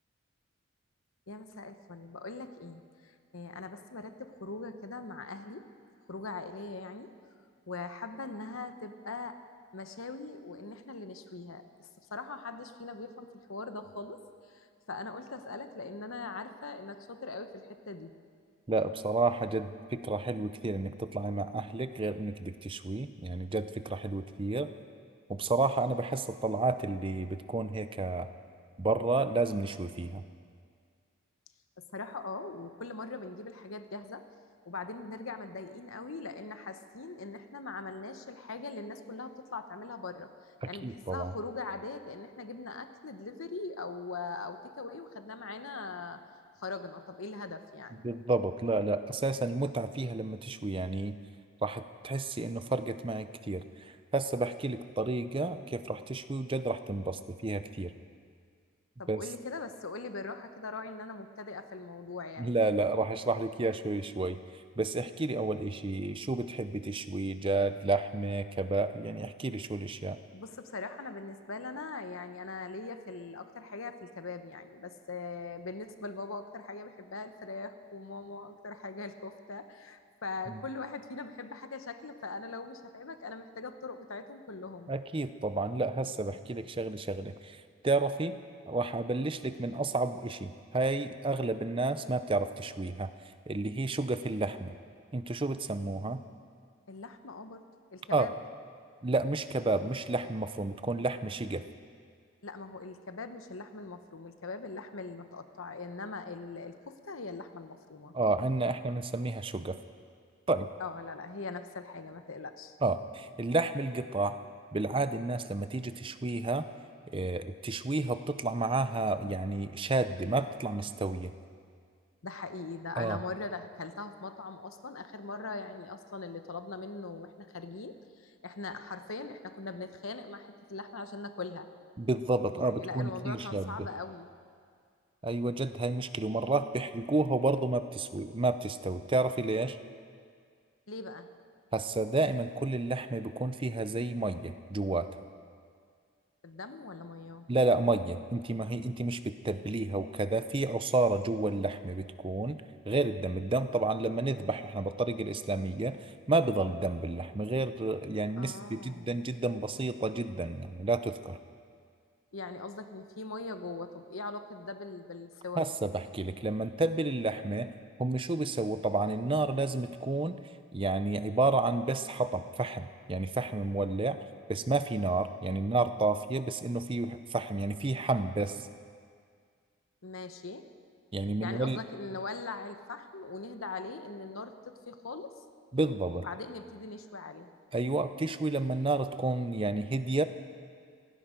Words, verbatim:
يا مساء الفل، بقول لك ايه. إيه، انا بس برتب خروجه كده مع اهلي، خروجه عائليه يعني. وحابه انها تبقى مشاوي وان احنا اللي نشويها، بس بصراحه محدش فينا بيفهم في الحوار ده خالص. فانا قلت اسالك لان انا عارفه انك شاطر قوي في الحته دي. لا بصراحة جد فكرة حلوة كثير إنك تطلعي مع أهلك غير إنك بدك تشوي، يعني جد فكرة حلوة كثير. وبصراحة أنا بحس الطلعات اللي بتكون هيك برا لازم نشوي فيها. الصراحه اه، وكل مره بنجيب الحاجات جاهزه، وبعدين بنرجع متضايقين قوي لان حاسين ان احنا ما عملناش الحاجه اللي الناس كلها بتطلع تعملها بره. يعني أكيد بنحسها طبعا. خروجه عاديه كأن احنا جبنا اكل دليفري او او تيك اواي وخدناه معانا. خرجنا، طب ايه الهدف يعني؟ بالضبط، لا لا أساسا المتعة فيها لما تشوي يعني راح تحسي إنه فرقت معك كثير. هسه بحكي لك الطريقة كيف راح تشوي وجد راح تنبسطي فيها كثير. طب قولي بس كده، بس قولي بالراحه كده، راعي ان انا مبتدئه في الموضوع يعني. لا لا راح اشرح لك اياه شوي شوي. بس احكي لي اول اشي شو بتحبي تشوي، جاد لحمة كباب؟ يعني احكي لي شو الاشياء. بص بصراحة أنا بالنسبة لنا يعني أنا ليا في ال- أكتر حاجة في الكباب يعني، بس آه، بالنسبة لبابا أكتر حاجة بيحبها الفراخ، وماما أكتر حاجة الكفتة. فكل واحد فينا بيحب حاجة شكل، فأنا لو مش هتعبك أنا محتاجة الطرق بتاعتهم كلهم. اكيد طبعا. لا هسه بحكي لك شغلة شغلة. بتعرفي راح ابلش لك من اصعب اشي، هاي اغلب الناس ما بتعرف تشويها، اللي هي شقف اللحمة. انتو شو بتسموها؟ اللحمة اه، برضه الكباب. اه لا مش كباب، مش لحم مفروم، بتكون لحمة شقف. لا، ما هو الكباب مش اللحم المفروم، الكباب اللحم المتقطع، إنما ال- الكفتة هي اللحمة المفرومة. اه عندنا احنا بنسميها شقف. طيب. اه لا لا، هي نفس الحاجة ما تقلقش. اه اللحم القطع بالعادة الناس لما تيجي تشويها، آه، بتشويها بتطلع معاها يعني شادة، ما بتطلع مستوية. ده حقيقي، ده انا اه مره ده اكلتها في مطعم اصلا، اخر مره يعني اصلا اللي طلبنا منه واحنا خارجين. احنا حرفيا احنا كنا بنتخانق مع حته اللحمه عشان ناكلها. بالضبط، اه يعني لا، بتكون الموضوع كثير كان صعب شادة. قوي. ايوه جد هاي مشكلة، ومرات بيحرقوها وبرضه ما بتسوي ما بتستوي. بتعرفي ليش؟ ليه بقى؟ هسا دائما كل اللحمة بيكون فيها زي مية جواتها. الدم ولا ميه؟ لا لا مية، انت ما هي انت مش بتتبليها وكذا، في عصارة جوا اللحمة بتكون غير الدم. الدم طبعا لما نذبح احنا بالطريقة الإسلامية ما بضل دم باللحمة، غير يعني نسبة اه، جدا جدا بسيطة جدا يعني لا تذكر. يعني قصدك ان في ميه جوه، طب ايه علاقه ده بال... بالسوى؟ هسه بحكي لك لما نتبل اللحمة هم شو بيسووا. طبعا النار لازم تكون يعني عبارة عن بس حطب فحم، يعني فحم مولع بس ما في نار، يعني النار طافية بس انه في فحم، يعني في حم بس. ماشي. يعني يعني قصدك من ان نولع الفحم ونهدى عليه ان النار تطفي خالص، بالضبط. وبعدين نبتدي نشوي عليه. ايوه بتشوي لما النار تكون يعني هديت.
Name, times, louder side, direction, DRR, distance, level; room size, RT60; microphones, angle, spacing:
voice 1, 1.3-5.7 6.1-7.1 7.7-9.4 9.7-14.2 14.5-18.1 31.8-34.2 34.7-40.3 40.7-46.2 46.6-48.0 59.0-62.6 70.3-84.9 96.9-97.6 97.9-98.3 102.4-108.1 110.8-112.7 122.2-131.7 132.5-134.3 140.9-141.3 146.4-147.5 158.4-159.1 162.3-165.7 180.0-180.7 181.4-185.4 186.1-187.5, left 3 dB, 85° left, 9 dB, 1.0 m, -41 dB
voice 2, 18.7-24.7 25.3-28.3 28.8-30.2 40.6-41.3 48.0-51.2 51.6-57.9 59.1-59.2 62.4-64.4 64.8-70.2 80.5-80.6 84.9-87.6 87.8-88.4 88.7-93.1 93.5-94.7 95.1-96.2 98.1-98.3 99.0-101.6 108.1-109.8 110.5-110.7 112.8-114.4 114.7-116.7 117.1-121.3 123.0-123.2 132.0-133.7 135.2-139.8 141.7-145.1 147.5-156.0 156.3-161.4 165.6-167.7 168.0-170.4 170.7-174.2 174.5-178.7 181.1-181.8 185.7-186.2 187.7-190.2, right 2 dB, 25° right, 12 dB, 0.5 m, -31 dB
16.5 x 16.5 x 5.1 m, 2.1 s
head